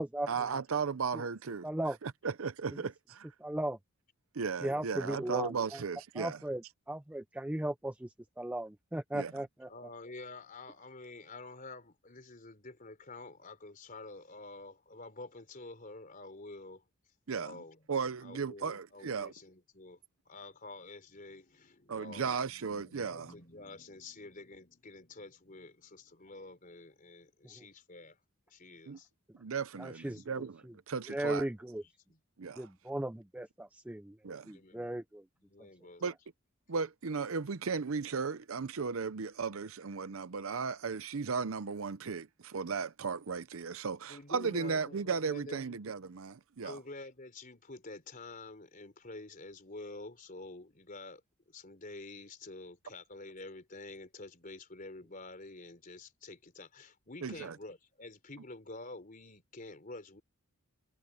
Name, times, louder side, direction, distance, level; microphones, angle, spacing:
voice 1, 0.3-1.7 2.0-3.3 4.3-6.4 9.1-9.3 17.3-19.3 21.9-23.3 28.9-29.0 29.4-31.5 32.4-32.7 34.2-34.5 36.0-36.1 36.7-46.8 57.2-57.6, right 5 dB, 70° right, 0.6 m, -36 dB
voice 2, 1.6-2.0 3.4-3.8 4.6-5.8 6.2-9.7 27.6-27.7 29.8-30.5 31.1-31.8 32.6-34.2 34.5-35.2, right 1 dB, 5° right, 0.4 m, -37 dB
voice 3, 9.7-16.9 17.3-17.8 18.2-20.0 20.3-28.2 28.5-29.1 30.1-30.4 32.1-32.2 34.5-34.9 35.4-36.0 44.1-45.8 46.6-51.2 51.5-60.2, left 2 dB, 40° left, 3.8 m, -48 dB
head